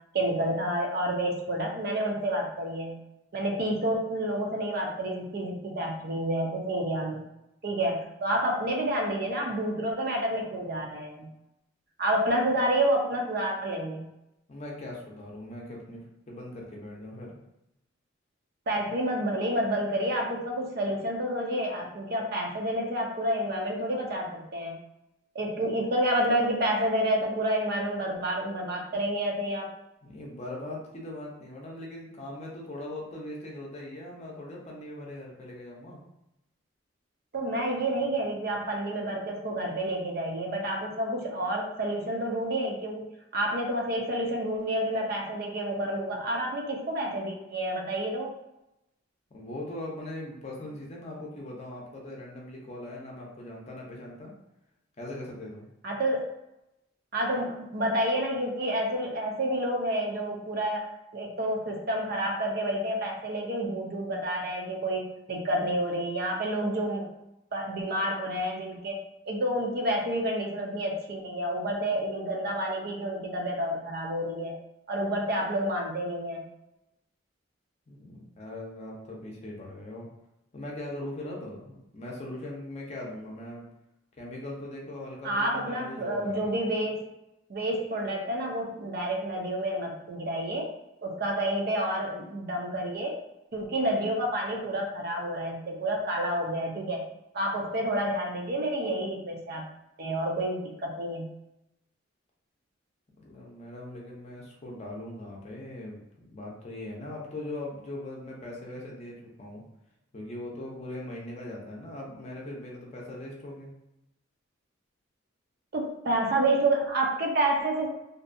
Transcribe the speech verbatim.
Chemical अ, और waste product मैंने उनसे बात करी है। मैंने तीसों लोगों से नहीं बात करी जिसकी जिसकी फैक्ट्रीज है इस एरिया में। ठीक है, तो आप अपने भी ध्यान दीजिए ना, आप दूसरों के मैटर में क्यों जा रहे हैं। आप अपना सुधारिए, वो अपना सुधार लेंगे। मैं क्या सुधारूं? मैं क्या अपनी फैक्ट्री बंद करके बैठ जाऊं फिर? फैक्ट्री मत भले ही मत बंद करिए, आप उसका कुछ सोल्यूशन तो सोचिए, आप क्योंकि आप पैसे देने से आप पूरा एनवायरनमेंट थोड़ी बचा सकते हैं। इसको इसका क्या मतलब है कि पैसे दे रहे हैं तो पूरा एनवायरनमेंट बर्बाद बर्बाद करेंगे ऐसे ही आप। नहीं, बर्बाद की तो बात नहीं है मैडम, लेकिन काम में तो थोड़ा बहुत तो वेस्टेज होता ही है। मैं थोड़ी पन्नी में मेरे घर पे लेके जाऊंगा। तो मैं ये नहीं कह रही कि आप पन्नी में भर के उसको घर पे लेके जाइए, बट आप उसका कुछ और सोल्यूशन तो ढूंढिए, क्योंकि आपने तो बस एक सोल्यूशन ढूंढ लिया कि मैं पैसे देके वो कर लूंगा, और आपने किसको पैसे दिए हैं बताइए तो। वो तो अपने पर्सनल चीज़ है, मैं आपको क्यों बताऊं? आपका तो रैंडमली कॉल आया ना, मैं आपको जानता ना पहचानता। ऐसे कर सकते थे? हाँ तो हाँ तो बताइए ना, क्योंकि ऐसे ऐसे भी लोग हैं जो पूरा एक तो सिस्टम खराब करके बैठे हैं, पैसे लेके झूठ झूठ बता रहे हैं कि कोई दिक्कत नहीं हो रही। यहाँ पे लोग जो प- बीमार हो रहे हैं, जिनके एक तो उनकी वैसे भी कंडीशन उतनी अच्छी नहीं है, ऊपर से ये गंदा पानी पी के उनकी तबीयत और खराब हो रही है, और ऊपर से आप लोग मानते नहीं है। हम्म, यार आप तो पीछे ही पड़ गए हो। तो मैं क्या करूँ फिर अब? मैं सोल्यूशन में क्या दूंगा मैं? केमिकल तो देखो हल्का आप फुल्का तो अपना यूज़ अ, होगा। जो भी वेस्ट वेस्ट प्रोडक्ट है ना, वो डायरेक्ट नदियों में मत गिराइए, उसका कहीं पे और डम करिए, क्योंकि नदियों का पानी पूरा खराब हो रहा है, इससे पूरा काला हो गया है। ठीक है, तो आप उस पर थोड़ा ध्यान दीजिए, मेरी यही रिक्वेस्ट है आपसे, और कोई दिक्कत नहीं है। मतलब मैडम, लेकिन मैं इसको डालूं कहाँ पे? बात तो ये है ना, अब तो जो अब जो बस मैं पैसे वैसे दे चुका हूँ, क्योंकि वो तो पूरे महीने का जाता है ना। अब मैंने फिर मेरा तो पैसा वेस्ट हो गया। तो पैसा वेस्ट होगा आपके पैसे से,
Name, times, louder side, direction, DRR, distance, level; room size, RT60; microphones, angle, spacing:
voice 1, 0.1-3.0 3.3-7.2 7.6-11.3 12.0-14.1 18.7-24.8 25.3-29.7 37.3-43.1 43.3-48.3 55.8-56.3 57.1-60.9 61.1-67.1 67.5-69.0 69.3-74.5 74.9-76.4 85.2-87.0 87.5-90.7 91.0-93.2 93.5-97.0 97.3-99.6 100.0-101.3 115.7-117.9, right 1 dB, 50° right, 1 dB, 0.5 m, -29 dB
voice 2, 14.5-17.4 30.0-36.0 49.3-54.3 55.0-55.7 77.9-80.1 80.5-83.7 84.2-86.5 103.2-109.6 110.1-113.7, left 1 dB, 35° left, -2 dB, 0.6 m, -40 dB
2.6 x 2.3 x 2.5 m, 0.89 s
head